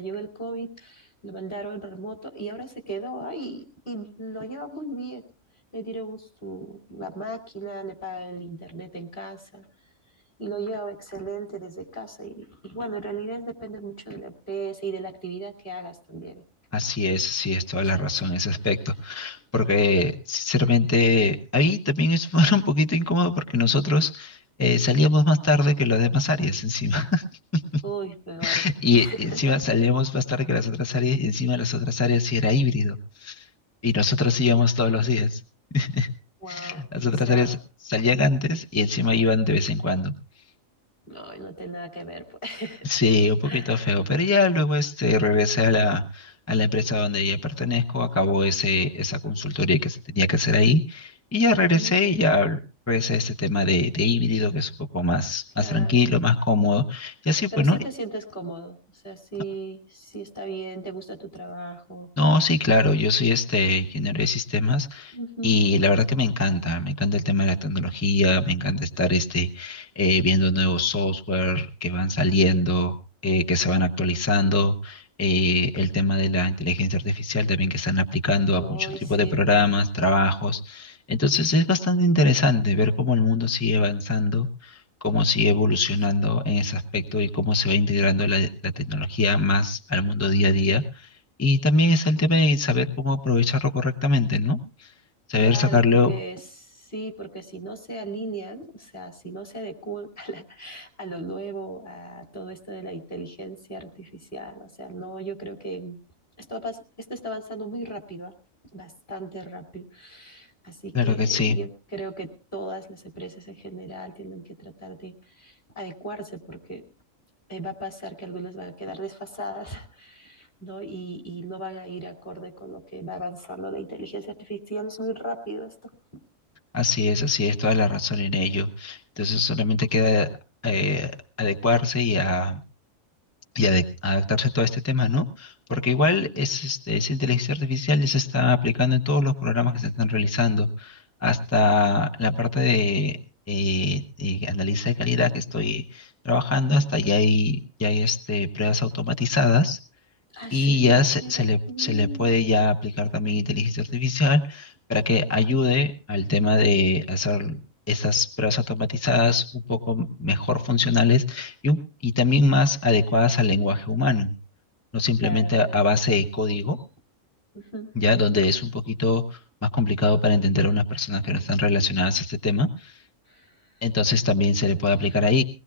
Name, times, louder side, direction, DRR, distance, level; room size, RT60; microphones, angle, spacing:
voice 1, 0.0-5.2 5.7-9.6 10.4-16.4 17.8-18.2 27.8-28.6 28.9-29.4 34.6-35.1 36.4-36.8 37.1-37.6 41.1-43.0 43.4-43.9 51.5-51.9 55.6-56.1 57.5-62.1 65.1-65.6 78.6-79.4 80.0-80.2 86.2-86.3 91.8-92.0 95.3-95.8 96.1-106.0 106.4-106.8 107.1-108.3 108.7-116.8 117.5-125.9 146.9-147.1 150.3-152.2 165.2-165.8 167.5-167.9 173.3-173.9 175.0-175.2, right 2 dB, 40° left, 3 dB, 2.8 m, -36 dB
voice 2, 16.7-27.2 27.5-27.8 28.4-33.5 33.8-35.4 35.7-36.1 36.5-37.6 37.8-40.1 42.8-52.6 52.9-57.8 62.2-65.2 65.4-73.0 73.2-91.1 91.4-94.9 95.3-96.1 110.9-111.6 126.7-130.3 130.6-132.6 133.5-143.2 143.5-149.8 150.5-157.6 157.9-164.3 164.9-166.8 168.0-173.0 173.8-175.4, left 3 dB, 20° left, 4 dB, 0.5 m, -22 dB
21.5 x 19.0 x 2.3 m, 0.32 s
omnidirectional pair, 1.4 m